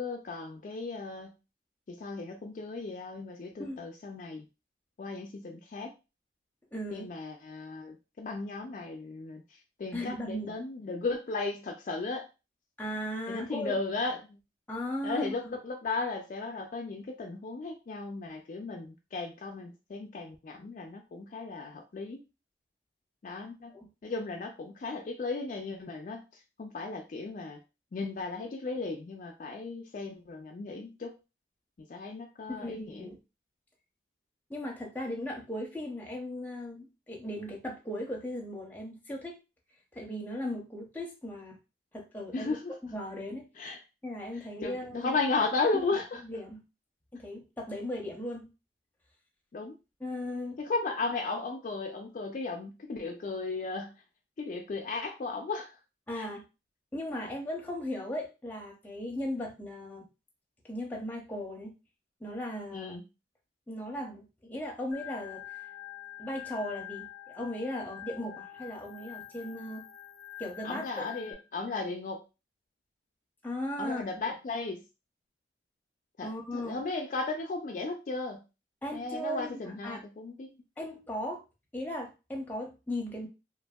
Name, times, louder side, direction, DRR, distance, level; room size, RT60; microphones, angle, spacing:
voice 1, 0.0-1.3 1.9-4.4 5.0-5.9 6.9-12.3 13.3-14.4 15.0-22.2 23.2-23.7 24.0-26.2 26.6-27.6 27.9-31.1 31.8-33.1 42.3-42.8 43.6-43.8 44.6-46.2 49.5-49.8 50.6-53.9 54.4-55.8 56.1-56.3 62.7-63.0 70.6-72.2 73.8-74.8 76.2-78.4 78.9-80.5, left 3 dB, 45° left, 2 dB, 0.3 m, -35 dB
voice 2, 6.7-7.1 9.9-10.5 12.8-13.7 14.7-15.5 23.7-23.9 32.5-33.2 34.5-39.4 39.9-41.6 41.9-42.6 42.8-43.5 44.0-45.2 46.2-46.6 47.1-48.5 50.0-50.6 56.1-56.5 56.9-60.1 60.7-61.8 62.2-62.9 63.7-65.4 66.2-69.9 70.4-71.0 73.4-74.0 76.2-76.8 78.8-79.6 79.8-80.0 80.8-81.4 81.7-83.3, left 1 dB, 10° left, -1 dB, 0.6 m, -37 dB
Organ, 64.9-71.3, left 12 dB, 70° right, 0.9 m, -45 dB
2.8 x 2.6 x 2.3 m, 0.28 s
head